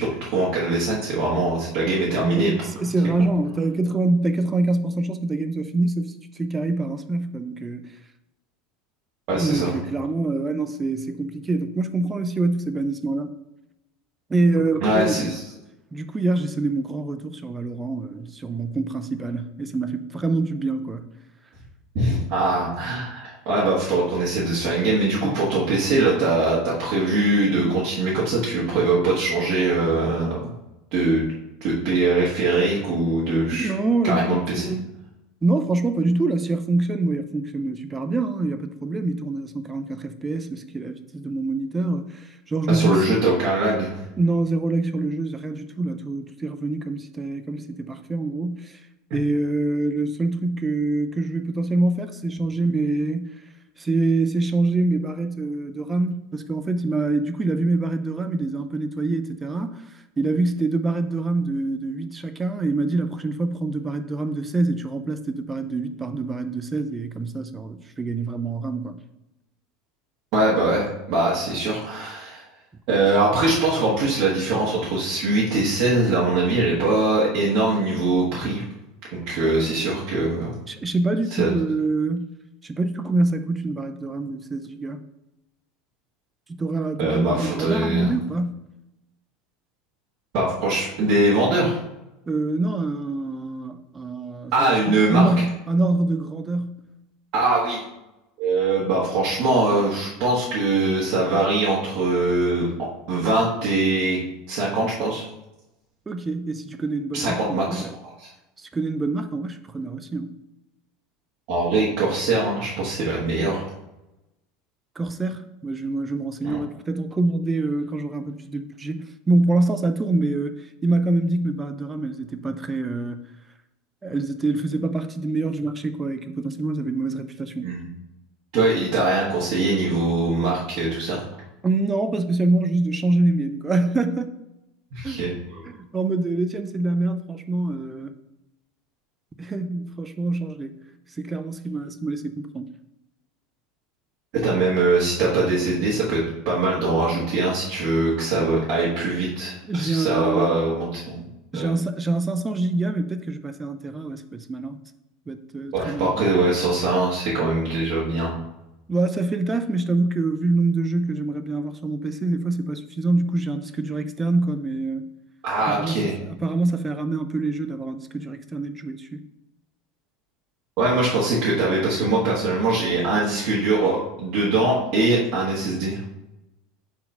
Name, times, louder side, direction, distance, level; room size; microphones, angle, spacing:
voice 1, 0.0-2.5 9.3-9.7 14.8-15.4 21.9-30.5 30.9-31.2 31.6-33.7 34.0-34.7 42.7-44.0 70.3-72.4 72.9-78.6 79.3-80.6 81.4-81.5 87.0-88.1 90.3-91.8 94.5-95.2 97.3-97.8 98.4-102.7 103.1-104.2 104.5-105.2 107.1-108.3 111.5-113.7 116.4-116.6 127.6-127.9 128.5-131.2 134.9-135.6 144.4-151.3 151.5-151.7 155.7-158.3 165.4-166.1 170.8-176.0, right 2 dB, 50° right, 1.5 m, -22 dB
voice 2, 2.2-7.9 9.3-13.3 14.3-15.3 15.9-21.0 33.6-34.9 35.4-43.2 44.2-48.8 49.1-53.3 53.8-59.8 60.2-69.0 80.7-82.3 82.6-85.0 86.5-88.6 92.3-96.8 106.1-107.9 108.6-110.4 115.0-123.2 124.0-127.8 131.6-134.4 135.0-135.3 135.6-138.2 139.4-140.8 141.2-142.7 149.7-150.6 151.5-154.8 155.3-156.2 158.9-165.1 165.7-169.2, right 2 dB, 15° right, 0.4 m, -25 dB
4.3 x 4.3 x 5.4 m
supercardioid pair, 150°, 0 cm